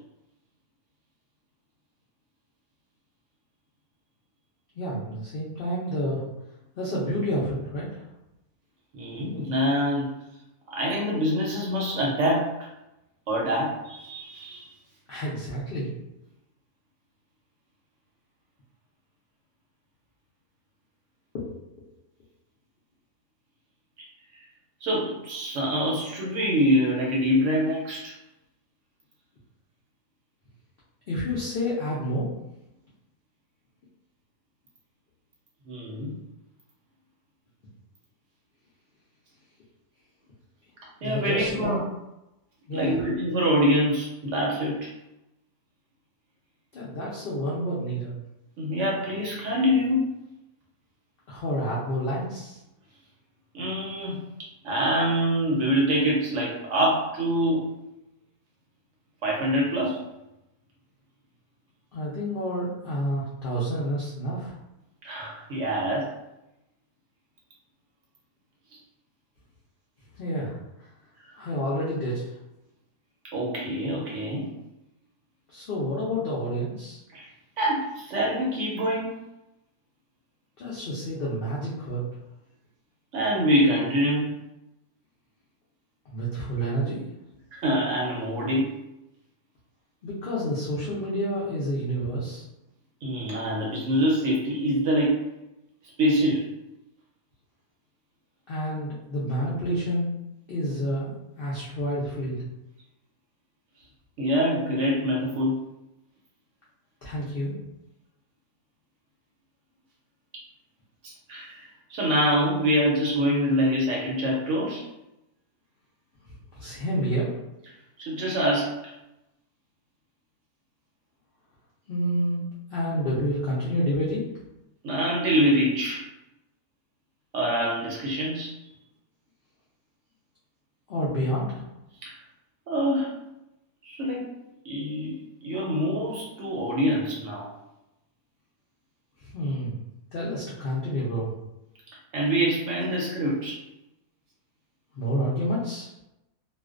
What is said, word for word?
Yeah, at the same time, the that's the beauty of it, right? Mhm. And I think the businesses must adapt or adapt. Exactly. So, so should we uh, like a deep dive next? If you say add more, Hmm. Yeah, yeah, waiting just for yeah, like yeah, waiting for audience. That's it. yeah. That's the one word needed, Yeah, please continue. or add more lines. Mm, and we will take it like up to five hundred plus. I think, or uh, thousand is enough. Yes. Yeah, I already did. Okay, okay. So, what about the audience? And shall we keep going? Just to say the magic word And we continue. with full energy, And more deep. because the social media is a universe. Mm, and the business safety is the like species. And the manipulation is a asteroid field. Yeah, great metaphor. Thank you. So now we are just going with like a second chapters. Same here. So just ask. Mm, and we will continue debating. Until we reach our own discussions. Or beyond. Uh, so like y- you're most to audience now, Hmm. Tell us to continue, bro. and we expand the scripts. More arguments.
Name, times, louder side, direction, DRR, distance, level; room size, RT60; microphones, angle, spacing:
voice 1, 4.7-6.2 6.8-8.0 15.1-15.9 31.1-32.3 41.0-41.8 42.7-43.0 46.7-48.1 51.3-52.6 61.9-64.6 70.2-70.9 71.3-72.3 75.5-77.0 80.6-82.0 86.1-87.0 90.0-92.4 98.5-100.2 100.5-102.4 107.0-107.6 116.5-117.4 121.9-124.2 130.9-131.6 139.2-139.8 140.1-141.3 145.0-145.9, equal, 80° left, -7 dB, 0.5 m, -29 dB
voice 2, 8.9-10.1 10.7-12.5 13.3-14.7 24.8-28.1 35.7-36.2 41.0-41.8 42.7-44.9 48.6-50.1 53.5-54.2 54.6-57.7 59.2-60.0 65.0-66.1 73.3-74.5 77.1-77.3 77.6-79.1 83.1-84.3 87.5-88.7 93.0-95.3 96.0-96.5 104.2-105.5 111.0-114.8 118.0-118.9 124.8-126.0 127.3-128.5 132.0-132.1 132.7-133.1 133.8-134.3 134.6-137.5 142.1-143.6, equal, 65° right, -3 dB, 0.8 m, -25 dB
2.4 x 2.1 x 2.4 m, 0.90 s
omnidirectional pair, 1.6 m